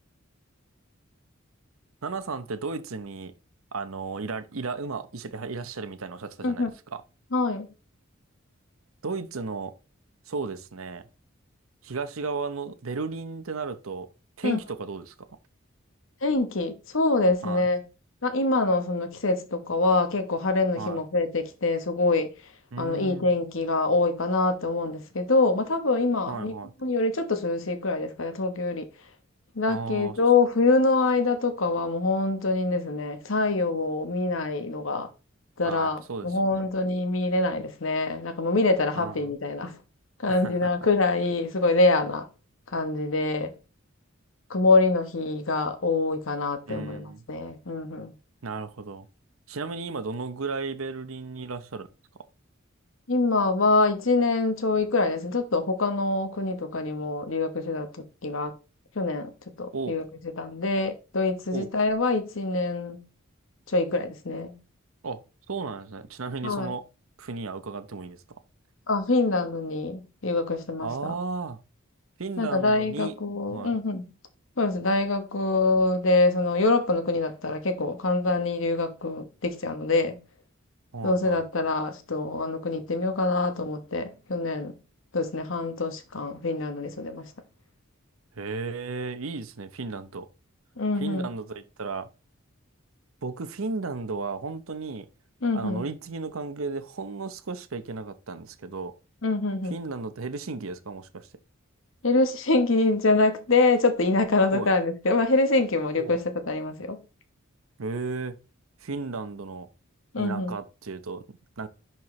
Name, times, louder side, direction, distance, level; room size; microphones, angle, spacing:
voice 1, 2.0-3.3 3.7-7.0 9.0-9.7 10.3-11.0 11.8-14.1 14.4-15.1 17.4-17.7 20.8-21.0 22.7-23.3 26.3-26.7 29.7-30.2 35.6-36.7 38.9-39.3 40.3-40.7 46.7-47.2 48.4-49.1 49.5-51.9 59.7-59.9 61.5-61.7 65.0-65.2 65.5-66.8 67.2-68.2 70.8-71.6 72.2-73.8 80.9-81.4 88.3-90.3 91.0-92.1 93.2-95.1 95.5-98.9 99.7-101.3 104.5-104.7 106.0-106.2 107.8-108.4 108.8-109.7 110.2-111.7, right 4 dB, 85° right, 0.8 m, -34 dB
voice 2, 7.3-7.7 14.4-14.6 16.2-17.8 18.2-22.3 22.8-26.5 26.8-28.9 29.6-35.1 35.6-39.7 40.2-42.3 42.7-43.5 44.5-48.1 53.1-57.9 58.2-58.5 58.9-59.3 59.6-60.0 60.4-63.0 63.7-64.5 66.4-66.7 68.9-70.9 72.4-74.0 74.6-80.2 81.0-84.7 85.1-87.2 90.8-91.3 95.4-95.8 99.2-99.8 102.0-107.0 110.1-110.5, left 3 dB, 70° left, 1.1 m, -25 dB
10.5 x 4.5 x 3.2 m
head